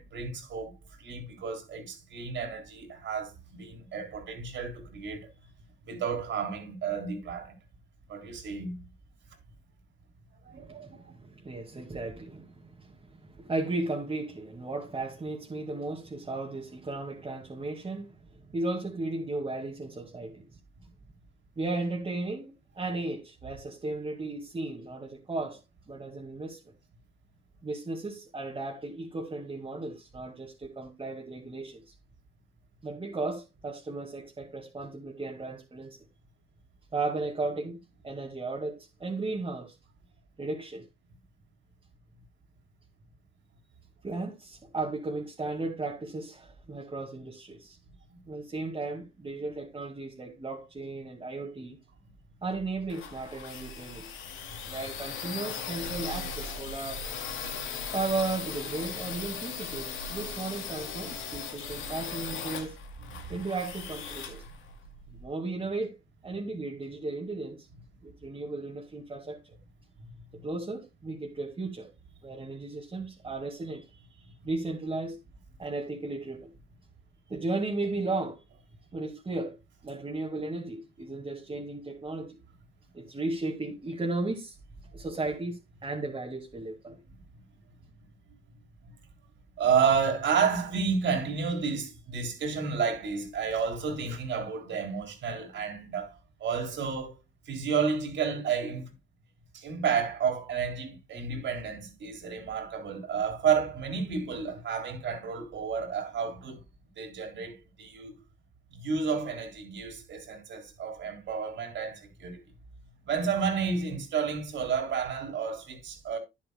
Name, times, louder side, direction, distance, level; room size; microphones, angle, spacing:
voice 1, 0.0-5.3 5.9-7.5 8.1-8.8 10.5-11.1 63.2-63.3 89.6-97.2 97.5-98.9 99.5-106.6 107.0-108.2 108.7-112.4 113.1-116.2, right 6 dB, 65° right, 3.7 m, -31 dB
voice 2, 10.6-18.1 18.5-20.5 21.6-25.6 25.9-26.6 27.6-31.9 32.8-36.0 36.9-37.8 38.0-39.7 40.4-40.9 44.0-47.8 48.3-51.8 52.4-54.1 54.7-57.0 57.9-62.8 63.3-64.4 65.2-66.0 66.2-67.7 68.0-69.4 70.4-71.9 72.2-73.8 74.2-75.2 75.6-76.5 77.3-78.4 78.9-79.6 79.8-82.4 82.9-84.6 84.9-87.0, right 3 dB, 25° right, 2.4 m, -35 dB
sound 1, 52.5-65.2, left 6 dB, 85° left, 2.4 m, -38 dB
12.0 x 10.0 x 2.3 m
cardioid pair, 90°, 20 cm